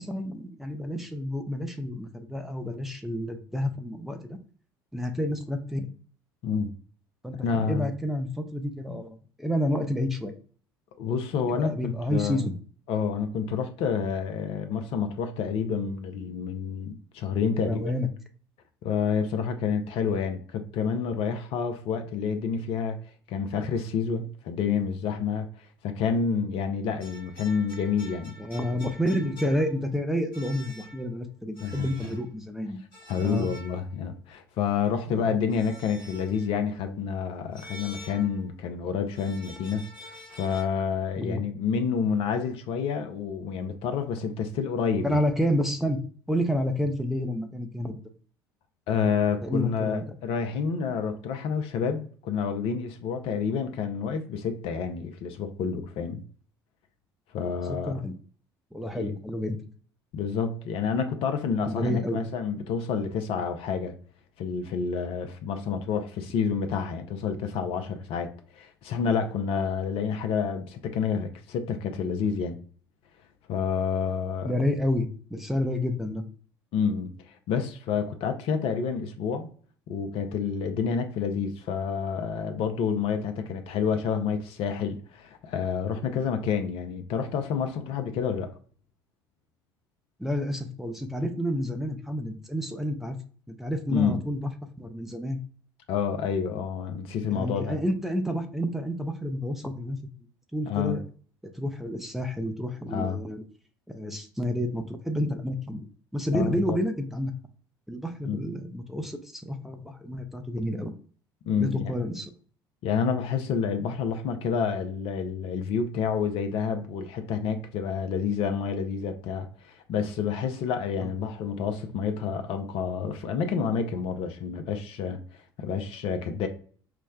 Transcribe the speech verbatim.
مثلا يعني بلاش الجو بلاش الغردقه وبلاش الدهب في الوقت ده، ان هتلاقي الناس كلها بتهاجم. مم. فانت انا ابعد كده عن الفتره دي كده، اه ابعد عن وقت العيد شويه، بص هو انا بيبقى بيبقى كنت هاي سيزون. اه انا كنت رحت آه، مرسى مطروح تقريبا من ال- من شهرين تقريبا. روقانك. آه، هي بصراحة كانت حلوة يعني، كنت كمان رايحة في وقت اللي هي الدنيا فيها كان في آخر السيزون، فالدنيا مش زحمة، فكان يعني لا المكان جميل يعني. يا ابو حميد، انت رايق انت رايق طول عمرك يا ابو حميد، انا عرفت كده بتحب انت الهدوء من زمان. حبيبي اه. والله يعني. فرحت بقى اه. الدنيا هناك كانت في اللذيذ يعني، خدنا خدنا مكان كان قريب شوية من المدينة، ف اه. يعني منه منعزل شوية ويعني متطرف، بس انت ستيل قريب كان على يعني. كام؟ بس استنى قول لي، كان على كام في الليل لما كان الجامد ده؟ آه تقريبا كان كنا وقتها. رايحين، آه، كنت رايح انا والشباب، كنا واخدين اسبوع تقريبا، كان واقف بستة يعني في الاسبوع كله، فاهم؟ ف ستة حلو، والله حلو حلو جدا. بالظبط يعني، انا كنت اعرف ان الاسعار رايق هناك قوي. مثلا بتوصل لتسعة او حاجه في ال... في ال... في مرسى مطروح في السيزون بتاعها، يعني توصل لتسعة وعشر ساعات، بس احنا لا كنا لقينا حاجه بستة، كان ستة كانت في اللذيذ يعني. ف ده رايق قوي، ده السعر رايق جدا ده. امم بس فكنت قعدت فيها تقريبا اسبوع، وكانت ال- الدنيا هناك في لذيذ، فبرضه المياه بتاعتها كانت حلوه شبه مياه الساحل. آه رحنا كذا مكان يعني. انت رحت اصلا مرسى مطروح قبل كده ولا لا؟ لا للاسف خالص، انت عارف ان انا من زمان يا محمد، انت بتسالني السؤال، انت عارف انت عارف ان انا على امم طول بحر احمر من زمان. اه ايوه، اه نسيت الموضوع يعني ده. انت انت بحر انت انت بحر متوسط يعني، في طول اه كده تروح الساحل، تروح اه ال- آه، اسمها ديت مطروح، تحب انت الاماكن دي. بس اه بين بيني بالظبط. وبينك انت عندك حق، البحر المتوسط الصراحه البحر الميه بتاعته جميله قوي، لا امم تقارن يعني الصراحه. يعني انا بحس ال- البحر الاحمر كده، ال- ال- الفيو بتاعه زي دهب، والحته هناك بتبقى لذيذه، الميه لذيذه بتاع. بس بحس لا يعني اه. البحر المتوسط ميتها انقى في اماكن واماكن برضه، عشان ما بقاش ما بقاش كداب.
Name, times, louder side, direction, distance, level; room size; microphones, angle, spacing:
voice 1, 0.0-4.4 4.9-5.9 7.2-10.3 11.5-12.6 17.5-18.1 28.4-32.8 33.2-33.5 35.2-35.4 41.2-41.4 45.0-46.0 46.3-48.0 49.4-50.1 57.7-58.1 58.7-59.6 61.7-62.2 74.4-76.2 90.2-93.2 93.5-94.5 94.8-95.4 97.2-100.0 100.5-101.0 101.5-103.4 103.9-105.9 106.1-107.3 107.9-110.9 111.6-112.3 121.0-121.1, equal, ahead, 0.6 m, -29 dB
voice 2, 7.4-7.9 11.0-12.5 12.9-17.8 18.8-23.0 23.3-25.5 25.8-28.3 31.6-31.9 33.1-45.2 48.9-56.2 57.3-58.0 58.9-59.1 60.1-64.0 64.4-72.6 73.5-74.5 76.7-79.5 79.9-88.5 93.9-94.2 95.9-97.8 100.6-101.0 102.9-103.2 106.3-106.8 108.3-108.4 111.4-111.9 112.8-125.2 125.6-126.5, left 6 dB, 50° left, 0.5 m, -29 dB
sound 1, 27.0-30.0 30.3-31.2 31.6-32.3 32.9-34.1 35.5-36.5 37.5-38.7 39.1-40.6, left 1 dB, 70° left, 0.9 m, -47 dB
5.8 x 2.1 x 2.3 m
figure-of-eight pair, 60°, 12 cm